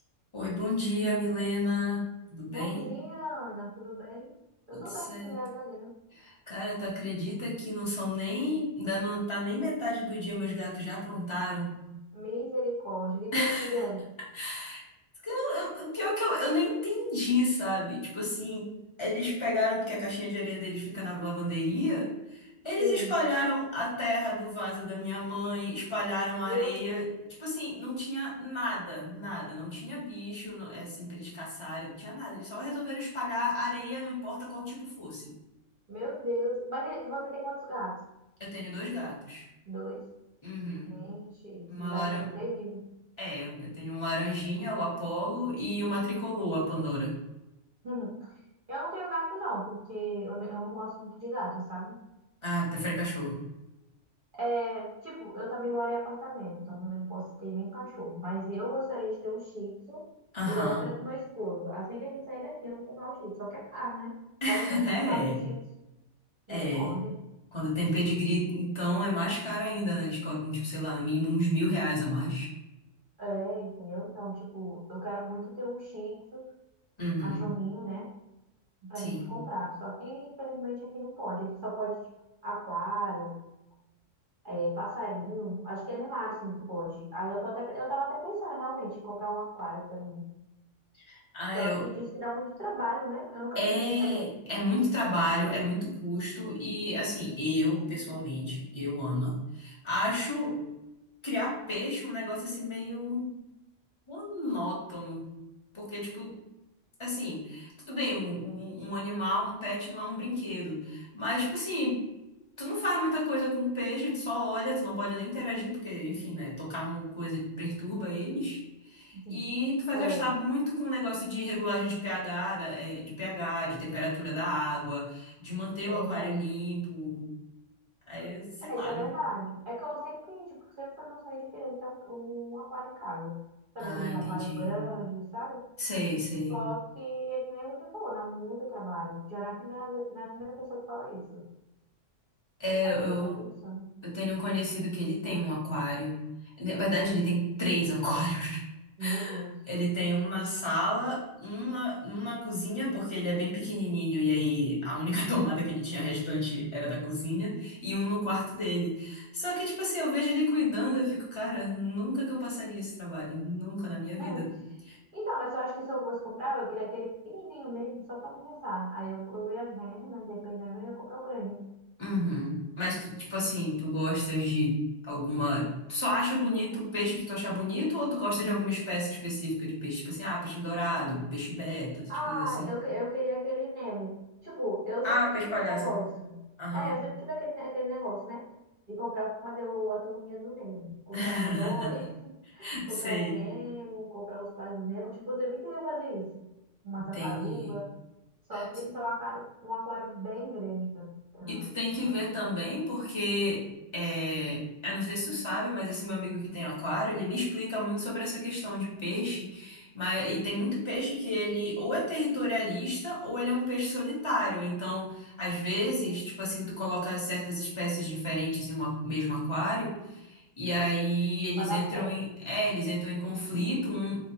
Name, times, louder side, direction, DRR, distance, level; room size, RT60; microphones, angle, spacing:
voice 1, 0.3-2.9 4.7-5.3 6.2-11.8 13.3-13.8 14.3-14.8 15.2-18.6 19.0-27.0 27.4-35.3 38.4-39.4 40.4-40.9 41.7-42.2 43.2-47.2 52.4-53.4 60.3-60.8 64.4-65.4 66.5-66.9 67.5-72.5 77.0-77.5 79.0-79.3 91.1-91.9 93.5-100.6 101.2-103.3 104.1-105.3 105.7-106.3 107.0-112.0 112.6-118.6 118.9-127.3 128.1-129.1 133.8-134.8 135.8-136.6 142.6-143.4 144.0-146.2 146.6-148.6 149.0-164.5 164.9-165.0 172.0-174.8 175.0-182.7 185.0-186.0 186.6-186.9 191.1-191.9 192.6-193.5 197.0-197.8 198.5-198.6 201.5-203.6 203.9-224.3, left 1 dB, 20° left, -4 dB, 1.3 m, -31 dB
voice 2, 2.5-4.3 4.7-5.9 12.1-14.0 22.8-23.1 26.4-27.2 35.9-38.0 39.7-40.0 40.8-42.8 47.8-48.3 48.7-52.0 54.3-60.0 60.5-64.2 64.5-65.6 66.5-67.1 73.2-76.5 77.2-78.1 78.9-82.0 82.4-83.4 84.4-90.2 91.5-94.3 119.1-119.4 119.9-120.3 125.8-126.3 128.7-133.4 133.7-135.6 136.5-141.5 142.8-143.8 149.0-149.6 164.2-164.5 165.1-171.6 182.1-184.1 184.4-186.4 186.7-188.5 188.9-196.3 196.8-197.9 198.5-201.6 202.0-202.6 216.0-216.5 221.5-222.1, right 1 dB, 40° right, -5 dB, 1.5 m, -36 dB
4.4 x 3.0 x 2.9 m, 0.93 s
omnidirectional pair, 1.3 m